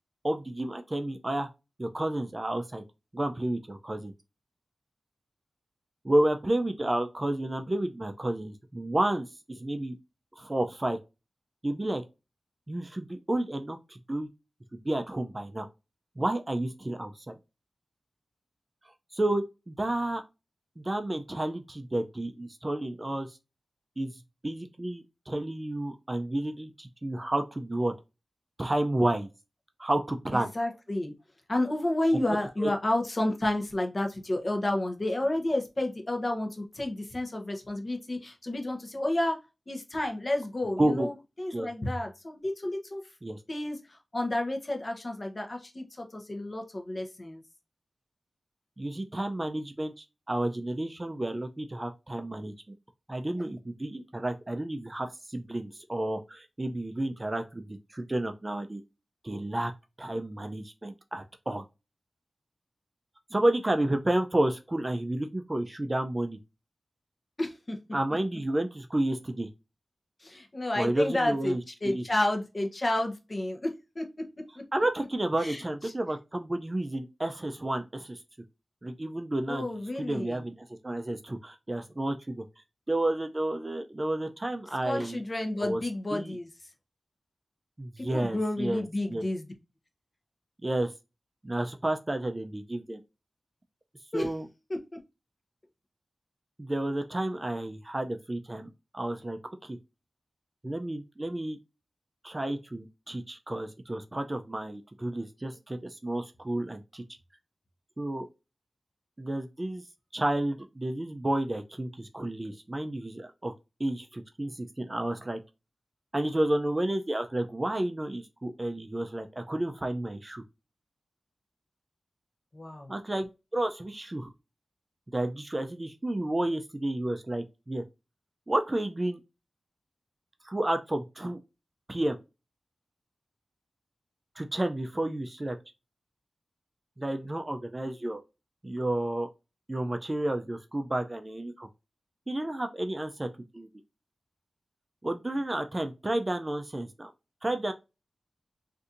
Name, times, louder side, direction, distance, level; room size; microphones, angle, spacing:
voice 1, 0.2-1.5 1.8-2.8 3.1-4.1 6.0-9.9 10.4-11.0 11.6-12.0 12.7-14.3 14.8-15.7 16.2-17.3 19.1-20.2 20.8-23.3 24.0-24.1 24.4-27.9 28.6-29.3 29.8-30.5 32.6-32.7 40.8-41.1 41.5-41.7 43.2-43.4 48.8-52.5 53.1-58.8 59.2-59.7 60.0-61.6 63.3-66.4 67.9-69.5 70.8-72.0 74.7-78.2 78.8-80.5 80.8-82.4 82.9-85.2 85.6-85.8 86.1-86.4 87.8-88.8 89.1-89.2 90.6-90.9 91.4-93.0 94.1-94.5 96.6-99.8 100.6-101.6 102.2-107.0 108.0-108.3 109.2-109.8 110.1-113.5 113.8-115.4 116.1-120.4 122.9-124.3 125.1-127.8 128.5-129.2 130.4-131.4 131.9-132.2 134.4-135.6 137.0-138.2 138.6-139.3 139.7-141.7 142.3-143.3 143.5-143.7 145.0-147.1 147.4-147.7, right 1 dB, 25° right, 0.4 m, -31 dB
voice 2, 30.3-31.1 31.5-39.4 39.7-41.1 41.4-43.0 43.5-47.4 67.4-67.8 70.2-74.1 74.6-74.7 75.4-75.9 79.5-80.4 84.8-86.5 88.0-89.5 94.1-94.3 94.7-95.0 122.5-122.9, left 1 dB, 35° left, 0.8 m, -31 dB
4.0 x 2.6 x 2.5 m
wide cardioid pair, 90°, 0 cm